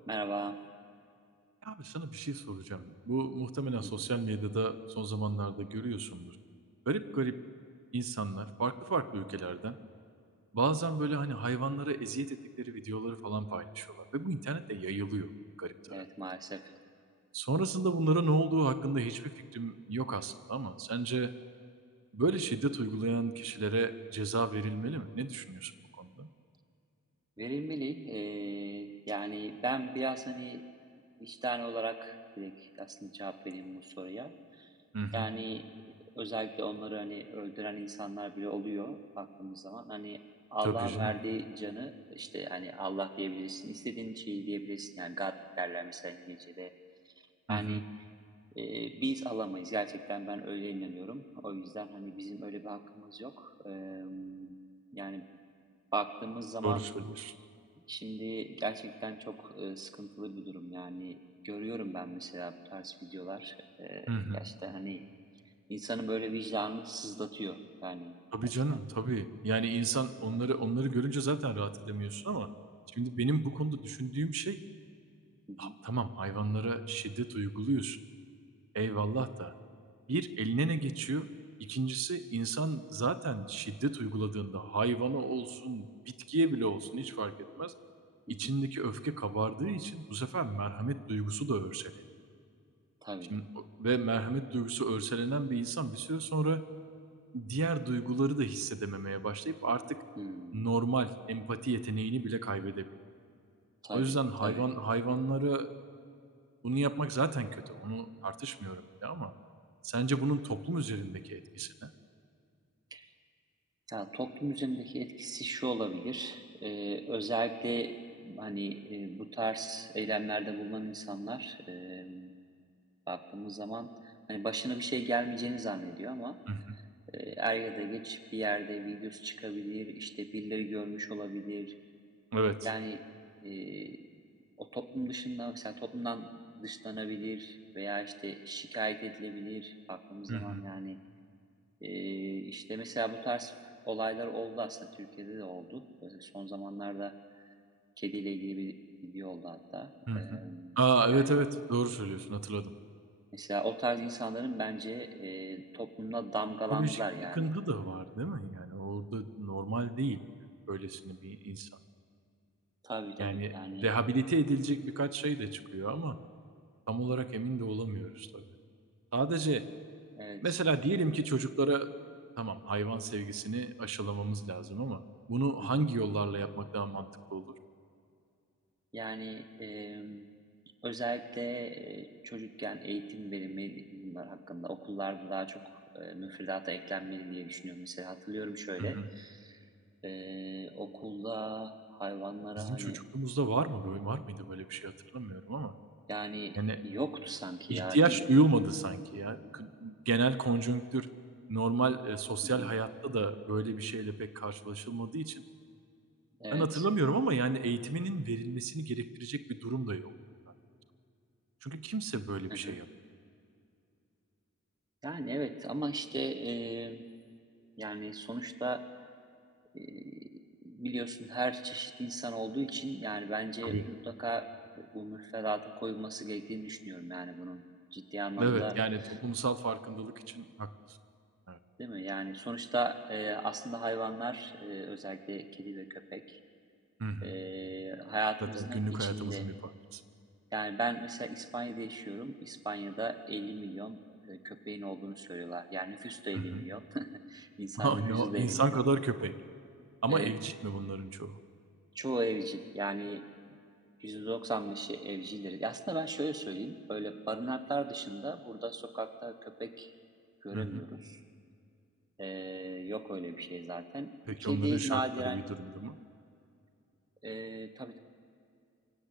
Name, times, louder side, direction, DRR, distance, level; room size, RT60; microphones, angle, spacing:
voice 1, 0.1-0.6 3.8-4.0 15.9-16.7 27.4-30.6 31.2-34.7 35.1-35.7 36.1-40.2 40.5-46.7 47.5-47.8 48.5-54.5 54.9-55.2 55.9-56.9 57.9-61.2 61.4-65.0 65.7-68.1 68.4-68.8 70.2-70.5 75.5-75.8 80.1-80.2 88.3-88.5 93.0-93.3 100.2-100.7 103.8-104.1 104.4-104.6 112.9-113.1 113.9-122.3 123.1-126.4 126.7-126.8 127.1-131.7 132.6-133.0 133.4-134.0 134.6-136.3 136.6-141.0 141.8-143.6 143.8-147.1 148.0-148.7 149.0-149.9 150.1-150.8 151.1-151.4 153.3-157.5 162.8-163.9 170.2-170.4 175.6-175.8 178.9-180.3 180.8-185.6 185.9-189.6 190.0-193.0 196.1-198.2 202.4-202.7 206.4-206.9 212.5-212.8 215.0-217.0 217.8-218.8 219.7-220.3 220.6-224.5 224.7-227.6 227.9-228.7 229.0-229.2 231.8-236.4 237.2-239.5 240.5-244.0 244.2-248.9 250.1-250.3 251.9-253.2 254.0-259.9 260.4-261.2 262.2-264.1 264.4-265.4 267.2-268.0, right 2 dB, 20° right, 10 dB, 1.3 m, -38 dB
voice 2, 1.6-6.3 6.9-7.4 7.9-9.8 10.5-15.3 15.6-16.0 17.3-21.3 22.1-25.7 26.0-26.3 34.9-35.2 40.6-41.1 47.5-47.8 56.6-57.3 64.1-64.4 68.3-72.5 73.0-74.6 75.6-78.0 78.7-79.5 80.1-81.3 81.7-85.9 86.3-87.7 88.4-91.9 93.3-93.4 93.8-96.6 97.3-100.0 100.5-102.9 103.9-105.7 106.6-109.3 109.8-111.9 126.5-126.6 132.3-132.6 140.3-140.6 150.1-150.4 150.8-152.7 156.7-157.0 157.4-160.2 160.7-161.7 163.2-163.5 163.8-166.2 166.9-168.4 169.1-169.6 170.4-171.9 172.4-175.0 175.3-177.4 188.8-189.1 192.6-195.7 196.6-196.8 197.7-201.1 201.5-205.3 206.5-210.1 211.6-212.8 223.6-223.8 228.4-230.7 231.5-231.6 237.0-237.3 238.6-239.5 239.9-240.0 246.3-246.6 247.8-249.3 250.0-251.4 260.5-260.8 264.3-266.0, right 3 dB, 75° right, 13 dB, 1.0 m, -32 dB
28.0 x 25.0 x 8.5 m, 2.4 s
head